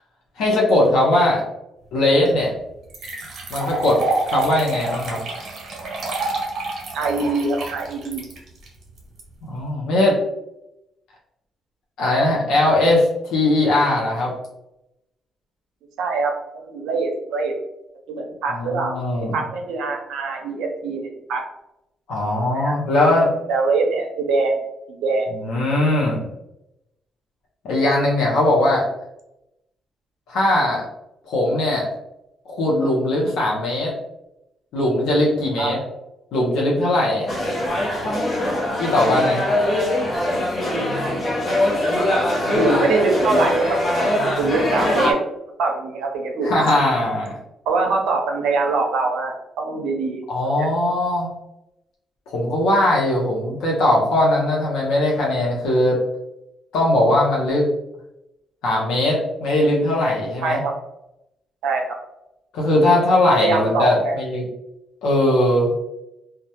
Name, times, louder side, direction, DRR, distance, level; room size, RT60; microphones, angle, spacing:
voice 1, 0.4-1.4 1.9-2.5 3.5-4.0 4.3-5.2 9.5-10.2 12.0-14.3 18.5-19.3 22.1-23.3 25.3-26.2 27.6-28.9 30.3-30.8 31.3-31.9 32.5-33.9 34.7-35.8 36.3-37.3 38.8-39.4 46.4-47.4 50.3-51.3 52.3-56.0 56.7-57.7 58.6-60.6 62.5-64.5 65.0-65.7, left 1 dB, 85° left, -4 dB, 0.6 m, -19 dB
sound 1, 2.2-2.3 2.9-9.2, right 3 dB, 65° right, 0.8 m, -28 dB
voice 2, 6.9-8.2 16.0-17.5 18.1-19.0 19.3-21.4 22.5-22.7 23.5-24.6 24.9-25.3 35.6-35.8 42.5-43.6 44.4-45.2 45.6-46.5 47.7-50.7 60.4-60.7 61.6-62.0 63.4-64.1, right 3 dB, 85° right, 1 dB, 0.5 m, -23 dB
sound 2, 37.3-45.1, left 1 dB, 45° left, 0.6 m, -22 dB
2.2 x 2.0 x 2.8 m, 0.87 s
cardioid pair, 90°, 0 cm